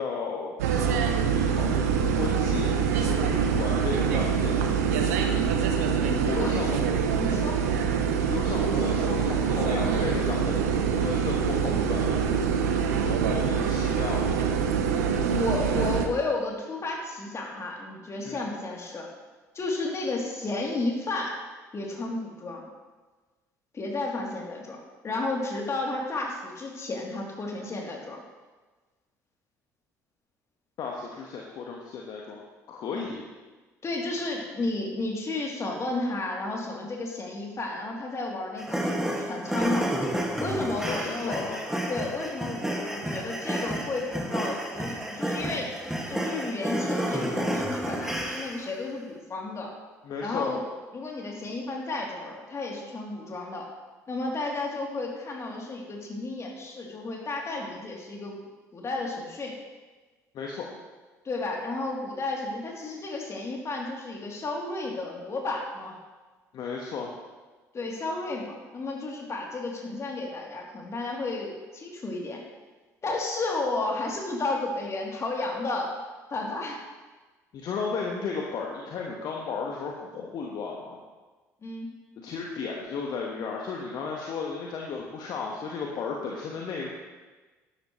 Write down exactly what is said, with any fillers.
Oh.我我我有个突发奇想哈，你觉得现不现实？就是那个嫌疑犯也穿古装，别再放现代装，然后直到他诈死之前，他脱成现代装。诈死之前脱成现代装可以。对，就是你你去审问他，然后审问这个嫌疑犯，然后他在玩那个反枪。为什么我认为对？为什么我觉得这个会比较？就是因为就是原型那个谁都是古方的，然后如果你的嫌疑犯在这儿，他也是穿古装的，那么大家就会看到的是一个情景演示，就会大概理解是一个古代的审讯。没错。对吧？然后古代审讯，但其实这个嫌疑犯就是一个肖瑞的模板嘛。没错。对，肖瑞嘛，那么就是把这个呈现给大家，可能大家会清楚一点。但是我还是不知道怎么演陶阳的反派。你知道为什么这个本儿一开始刚玩的时候很混乱吗？嗯。其实点就在于这儿，就是你刚才说的，因为咱圆不上，所以这个本儿本身的内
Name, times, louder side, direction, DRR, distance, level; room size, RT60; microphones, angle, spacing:
voice 1, 0.0-4.6 6.2-6.9 8.3-10.6 11.0-12.3 13.0-14.5 18.2-18.4 30.8-32.4 32.7-33.3 40.7-41.6 50.0-50.5 60.3-60.7 66.5-67.1 77.5-81.0 82.2-86.9, left 5 dB, 55° left, -1 dB, 1.5 m, -34 dB
sound 1, 0.6-16.1, right 6 dB, 80° right, 0.9 m, -25 dB
voice 2, 6.0-6.8 7.2-7.6 15.3-19.1 19.5-21.4 21.7-22.6 23.7-28.2 33.8-39.9 40.4-41.5 41.9-45.8 46.1-49.7 50.2-50.6 50.9-53.7 54.1-58.3 58.7-59.5 61.2-66.0 67.7-72.4 73.0-75.9 76.3-76.8 81.6-81.9, left 2 dB, 35° left, -1 dB, 3.1 m, -32 dB
sound 2, 38.6-48.7, right 1 dB, 5° right, 2.0 m, -30 dB
12.5 x 11.5 x 3.2 m, 1.3 s
hypercardioid pair, 55°, 8 cm